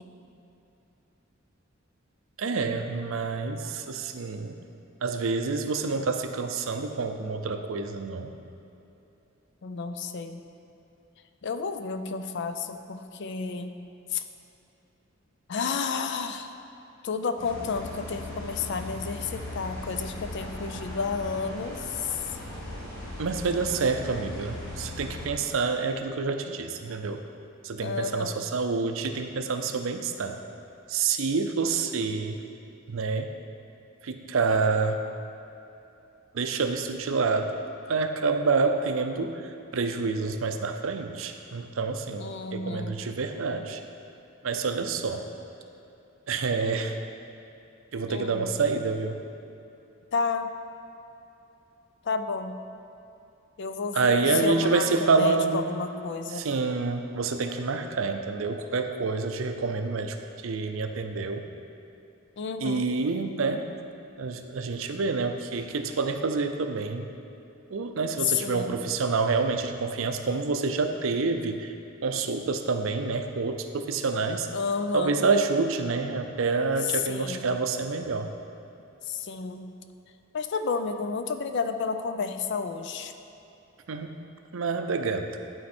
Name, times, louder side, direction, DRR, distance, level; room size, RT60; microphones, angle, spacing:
voice 1, 2.4-4.6 5.0-8.3 23.2-27.2 27.6-30.4 30.9-32.4 32.9-33.3 34.0-35.0 36.3-37.5 37.9-43.8 44.4-45.3 46.3-47.0 47.9-49.2 53.9-55.7 56.3-60.2 60.4-61.5 62.6-63.7 64.2-67.1 67.7-71.7 72.0-74.5 74.9-78.3 83.9-84.2 84.5-85.4, right 4 dB, 80° right, 7 dB, 0.5 m, -28 dB
voice 2, 9.6-10.4 11.4-13.8 14.1-14.2 15.5-16.5 17.0-22.2 27.8-28.3 42.2-42.9 48.1-48.5 50.1-50.5 52.0-52.6 53.6-56.4 62.4-62.9 68.3-68.8 74.5-75.3 76.8-77.5 79.1-79.7 80.3-83.1, left 5 dB, 60° left, 8 dB, 0.4 m, -31 dB
sound 1, 17.4-25.3, left 1 dB, 75° left, 1.7 m, -38 dB
11.5 x 4.4 x 4.3 m, 2.9 s
head